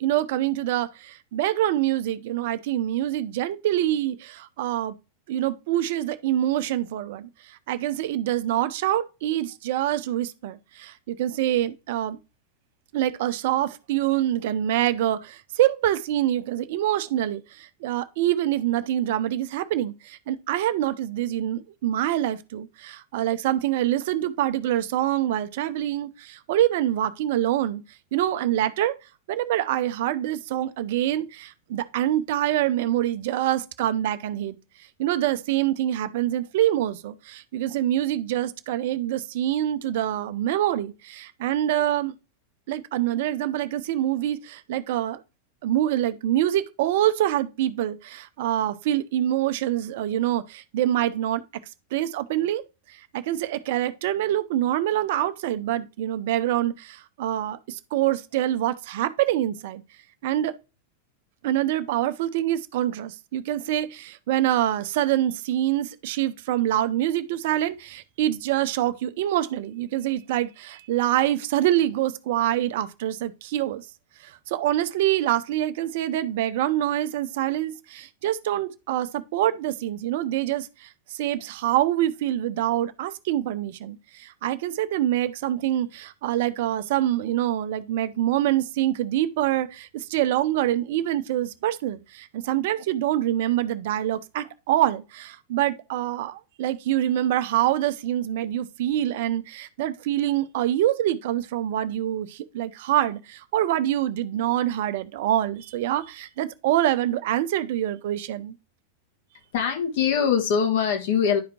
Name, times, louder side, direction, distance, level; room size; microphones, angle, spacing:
voice 1, 0.0-4.9 5.3-12.2 12.9-27.8 28.1-29.0 29.3-34.6 35.0-42.1 42.7-45.2 45.6-51.4 51.9-52.6 52.9-59.8 60.2-60.5 61.4-73.9 74.2-108.5, right 12 dB, 55° right, 0.6 m, -25 dB
voice 2, 109.5-111.4, left 7 dB, 50° left, 1.6 m, -22 dB
11.0 x 5.0 x 2.9 m
figure-of-eight pair, 90°, 0 cm